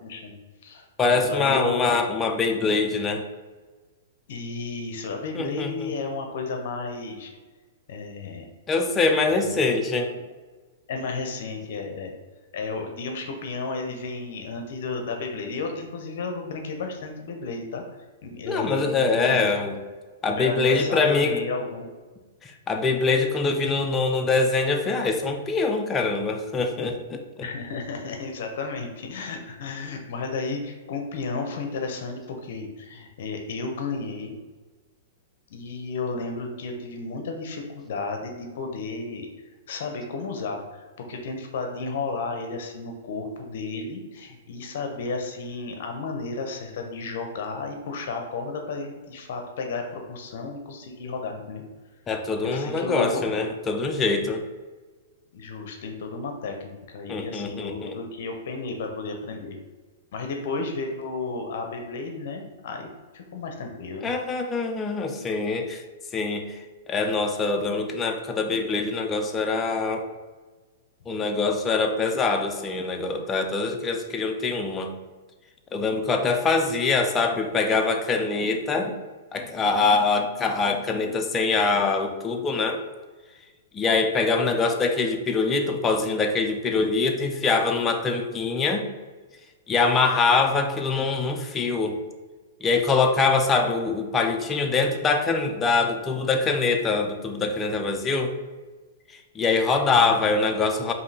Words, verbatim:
Parece uma, uma, uma Beyblade, né? Isso, a Beyblade é uma coisa mais. É, Eu sei, mais recente. é mais recente. É, é, é, o- digamos que o peão ele vem antes do- da Beyblade. Eu, inclusive, eu brinquei bastante de Beyblade, tá? Não, mas E é, é, a no meu Beyblade pra aniversário eu ganhei mim, algum. a Beyblade quando eu vi no, no, no desenho, eu falei, ah, isso é um peão, caramba. Exatamente. Mas daí, com o peão foi interessante porque é, eu ganhei e eu lembro que eu tive muita dificuldade de poder saber como usar, porque eu tenho dificuldade de enrolar ele assim no corpo dele e saber assim a maneira certa de jogar e puxar a corda para ele de fato pegar a propulsão e conseguir rodar, entendeu? É todo Tem que um ser todo negócio, né? Todo um jeito. justo, tem toda uma técnica e assim eu lembro que eu penei para poder aprender. Mas depois veio a Beyblade, né? Aí ficou mais tranquilo. Sim, sim. É, nossa, eu lembro que na época da Beyblade o negócio era. O negócio era pesado, assim. O negócio, tá, todas as crianças queriam ter uma. Eu lembro que eu até fazia, sabe? Eu pegava a caneta, a, a, a, a caneta sem a, o tubo, né? E aí pegava um negócio daquele de pirulito, um pauzinho daquele de pirulito, enfiava numa tampinha e amarrava aquilo num, num fio. E aí colocava, sabe, o, o palitinho dentro da, can- da, do tubo da caneta, do tubo da caneta vazio. E aí rodava, aí o negócio rodava.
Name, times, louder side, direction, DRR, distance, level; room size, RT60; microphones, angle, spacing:
voice 1, 0.0-0.4 0.6-2.0 4.3-7.3 7.9-8.5 9.3-9.5 10.9-12.1 12.5-17.8 18.2-19.5 20.3-21.9 27.4-34.4 35.5-39.3 39.7-51.6 52.4-53.5 55.3-59.6 60.1-64.1 99.9-100.3, left 3 dB, 60° left, 3 dB, 0.6 m, -33 dB
voice 2, 1.0-3.2 5.3-5.9 8.7-10.1 18.5-19.8 20.2-21.4 22.4-27.5 52.1-54.4 57.1-58.0 64.0-65.8 66.1-66.6 66.9-70.1 71.1-74.9 75.7-79.0 79.3-82.8 83.7-88.9 89.7-92.0 92.6-98.3 99.3-100.9, left 4 dB, 15° left, 4 dB, 0.4 m, -24 dB
4.9 x 2.7 x 2.7 m, 1.3 s
hypercardioid pair, 155°, 0 cm